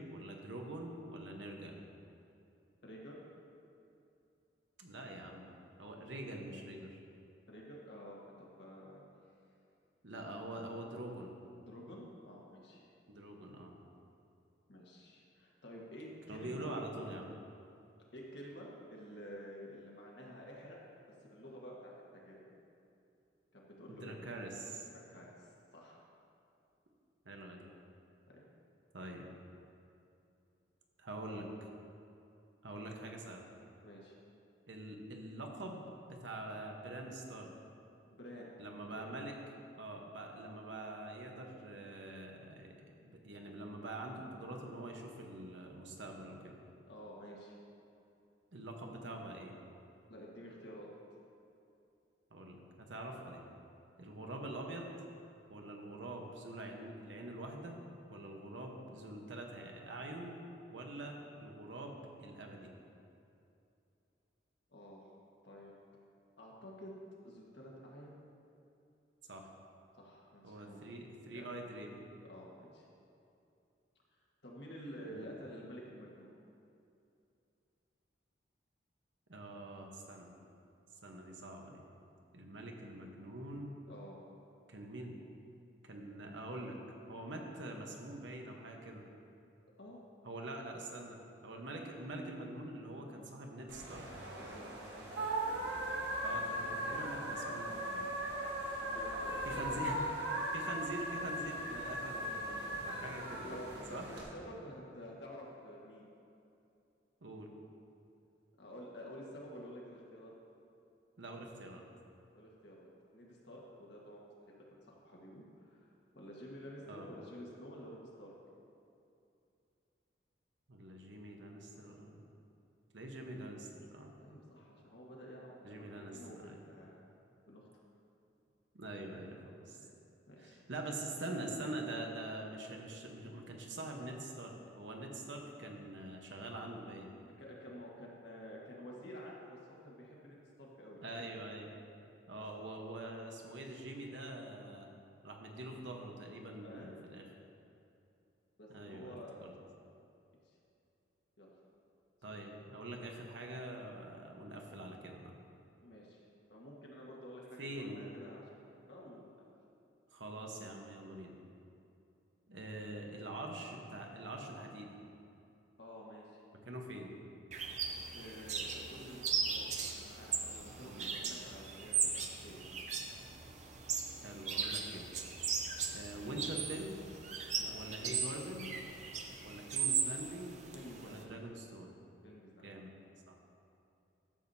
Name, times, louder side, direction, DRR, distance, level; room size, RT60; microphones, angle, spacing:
voice 1, 0.0-1.8 4.8-7.0 10.0-11.3 13.1-13.7 16.3-17.3 23.9-24.9 27.2-27.7 28.9-29.2 31.0-31.5 32.6-33.5 34.7-37.5 38.6-39.3 39.8-42.7 43.0-46.6 48.5-49.6 52.3-53.4 54.0-54.9 55.5-57.8 58.1-60.4 60.7-62.7 69.3-69.5 70.4-72.0 75.0-75.3 79.3-80.4 81.0-81.8 82.3-83.8 84.7-85.2 85.8-86.8 87.1-89.1 90.2-94.0 96.2-98.1 99.4-100.0 100.5-103.5 103.9-104.1 107.2-107.5 111.2-111.8 116.9-117.1 120.7-122.2 122.9-124.1 125.6-126.6 128.7-129.8 130.4-137.1 141.0-141.7 142.3-144.9 145.2-147.3 148.7-149.5 152.2-155.3 157.6-158.0 160.1-161.4 162.5-165.0 166.6-167.1 170.8-171.1 174.2-175.1 175.9-177.0 177.7-178.7 179.4-180.6 181.0-181.9 182.6-182.9 183.3-183.4, right 1 dB, 90° right, 2 dB, 1.0 m, -45 dB
voice 2, 2.8-3.2 7.5-9.0 11.6-12.8 14.7-16.7 18.1-20.8 21.2-22.5 23.5-24.2 24.9-26.0 28.3-28.4 33.8-34.1 38.0-38.5 38.9-39.0 46.9-47.5 50.1-50.9 64.7-65.0 65.4-65.7 66.4-67.0 67.2-68.3 70.0-70.8 71.3-71.5 72.2-72.8 74.4-76.3 83.9-84.2 89.8-90.0 94.4-94.7 98.8-99.7 103.4-106.1 108.6-110.3 112.3-115.9 116.1-118.3 124.2-127.7 130.3-130.7 137.4-141.2 142.3-142.4 146.6-147.0 148.6-149.5 150.5-150.6 151.4-151.5 152.3-152.4 155.8-156.2 156.5-159.3 165.8-166.4 168.0-172.6 177.6-177.8 180.7-181.2 182.2-182.7, equal, 75° left, -3 dB, 1.6 m, -51 dB
sound 1, 93.7-104.2, right 1 dB, 65° right, 1.4 m, -39 dB
sound 2, 167.5-181.2, right 6 dB, 40° right, 0.6 m, -38 dB
12.0 x 7.2 x 2.8 m, 2.6 s
head